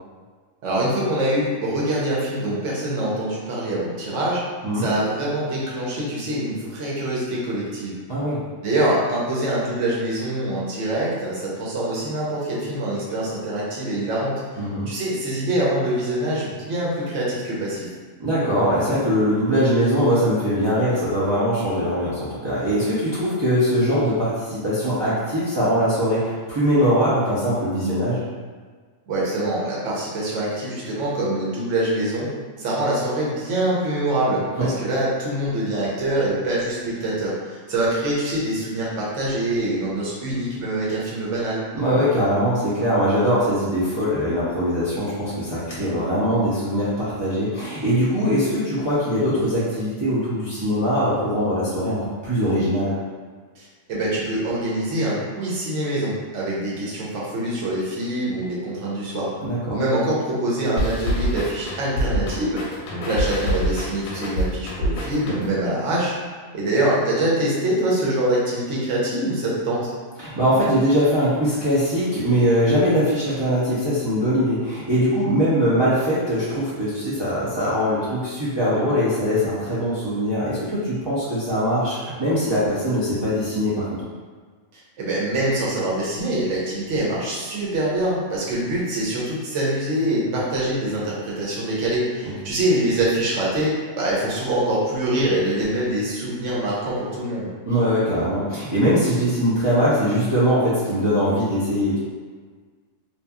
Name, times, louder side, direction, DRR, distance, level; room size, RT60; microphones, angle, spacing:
voice 1, 0.6-4.4 4.7-8.0 8.6-14.4 14.9-17.9 29.1-32.3 32.6-41.6 53.5-59.3 59.7-62.6 62.9-66.1 66.5-69.9 84.7-97.5, right 1 dB, 70° right, -6 dB, 1.1 m, -24 dB
voice 2, 8.1-8.4 14.6-14.9 18.2-28.2 34.6-34.7 41.7-52.9 59.4-59.8 70.2-84.0 92.2-92.3 97.7-102.0, equal, 45° right, -11 dB, 0.3 m, -21 dB
sound 1, 60.8-65.7, equal, 90° left, 1.0 m, -26 dB
2.9 x 2.4 x 2.3 m, 1.5 s
omnidirectional pair, 1.3 m